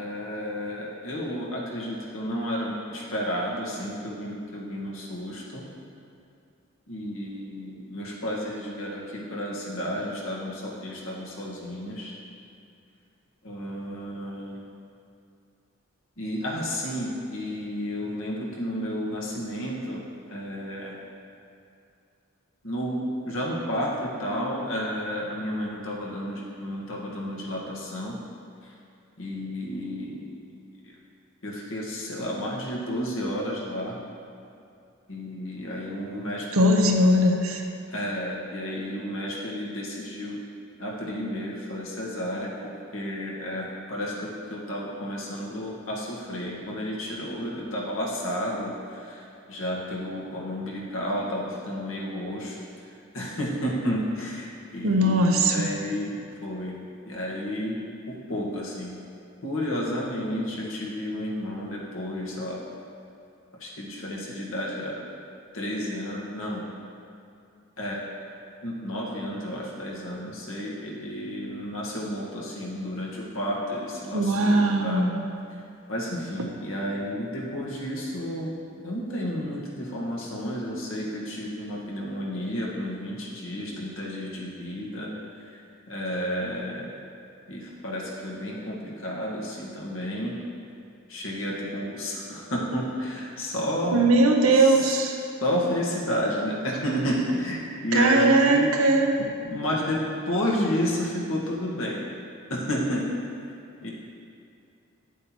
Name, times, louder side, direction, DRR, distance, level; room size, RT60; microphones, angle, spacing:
voice 1, 0.0-5.6 6.9-12.1 13.4-14.6 16.2-20.0 20.3-21.0 22.6-28.2 29.2-30.3 31.4-34.0 35.1-36.5 37.9-40.4 40.8-52.6 53.1-56.1 56.4-56.7 57.0-57.8 58.1-58.9 59.4-62.6 63.6-65.0 65.5-66.6 67.8-68.0 68.6-75.0 75.9-78.5 78.8-85.1 85.4-85.5 85.9-86.9 87.5-90.4 91.1-94.1 94.5-95.0 95.4-98.8 99.4-102.0 102.5-103.0 103.8-103.9, equal, 75° left, -4 dB, 1.5 m, -31 dB
voice 2, 36.5-37.6 54.8-55.7 74.1-75.3 93.9-95.2 97.9-99.3, right 1 dB, 85° right, 3 dB, 0.7 m, -20 dB
8.8 x 8.2 x 3.0 m, 2.6 s
head